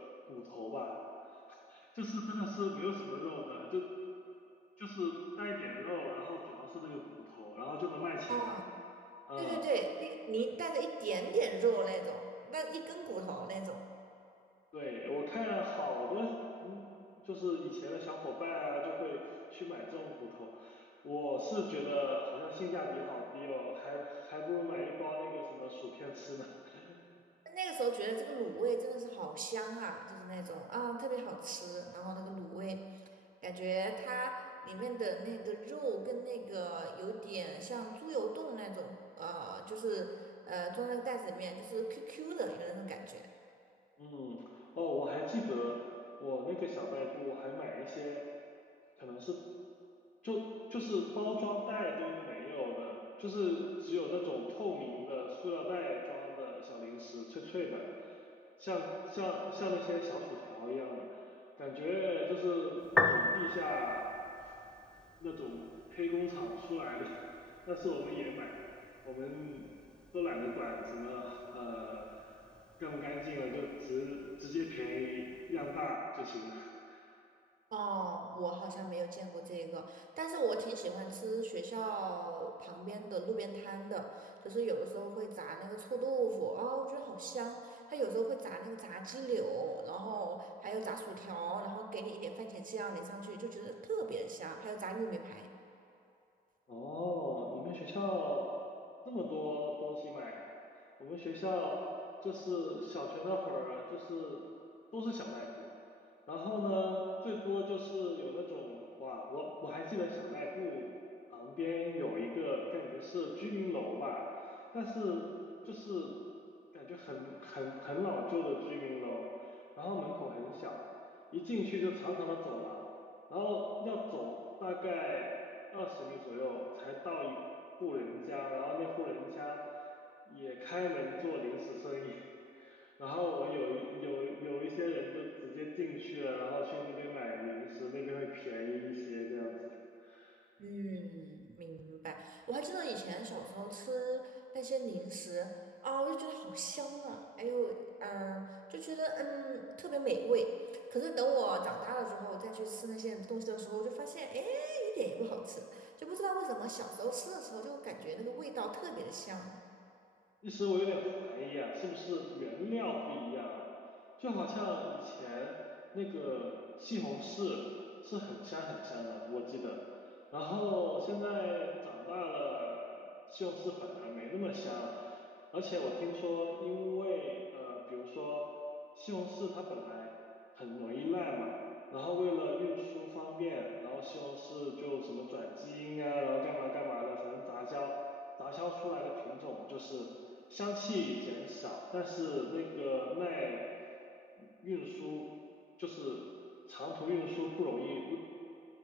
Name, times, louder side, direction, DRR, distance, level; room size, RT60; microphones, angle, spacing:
voice 1, 0.3-1.0 1.5-3.9 4.8-8.6 9.3-9.6 14.7-16.4 16.6-16.8 17.2-27.1 44.0-45.8 46.2-48.2 49.0-49.4 50.2-58.2 58.6-61.2 61.6-64.1 64.4-64.5 65.2-68.5 69.0-69.7 70.1-72.5 72.8-77.1 96.7-98.6 99.1-100.4 101.0-101.8 102.2-104.4 104.9-105.7 106.3-110.9 111.3-115.3 115.6-116.1 116.7-120.8 121.3-122.9 123.3-125.3 125.7-127.4 127.8-129.8 130.3-132.3 132.5-139.8 140.0-140.4 160.4-163.6 164.2-165.5 165.9-167.7 168.0-173.0 173.3-175.2 175.5-178.4 179.0-180.1 180.5-181.5 181.9-188.0 188.4-190.1 190.5-193.6 194.4-195.3 195.8-196.3 196.7-198.2, left 2 dB, 45° left, -2 dB, 0.6 m, -39 dB
voice 2, 8.3-8.6 9.4-13.8 27.5-33.0 33.4-43.2 77.7-95.5 140.6-145.6 145.8-150.5 150.9-159.6, right 4 dB, 55° right, 5 dB, 0.5 m, -38 dB
Piano, 62.8-75.8, left 2 dB, 5° left, 0.4 m, -41 dB
7.9 x 3.9 x 5.4 m, 2.7 s
wide cardioid pair, 110°, 17 cm